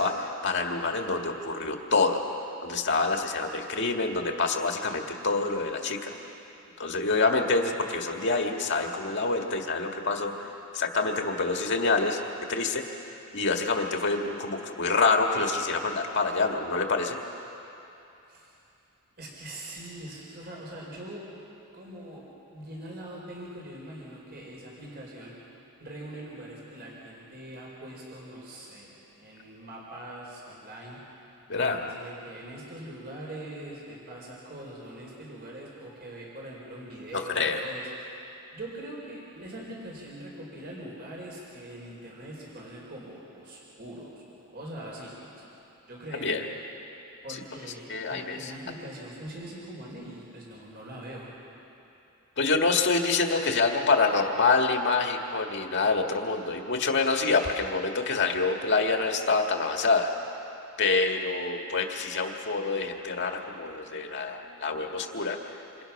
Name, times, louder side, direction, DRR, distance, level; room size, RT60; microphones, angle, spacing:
voice 1, 0.0-2.2 2.6-6.1 6.8-12.2 12.5-12.8 13.3-17.2 31.5-31.8 37.1-37.7 46.1-46.4 47.9-48.5 52.4-60.1 60.8-65.4, left 3 dB, 55° left, 3 dB, 1.8 m, -26 dB
voice 2, 19.2-21.2 21.7-22.2 22.5-25.3 25.8-31.0 31.5-37.9 38.5-45.4 45.9-46.5 47.2-51.3, right 1 dB, 45° right, -3 dB, 4.8 m, -42 dB
28.0 x 26.0 x 6.0 m, 2.8 s
head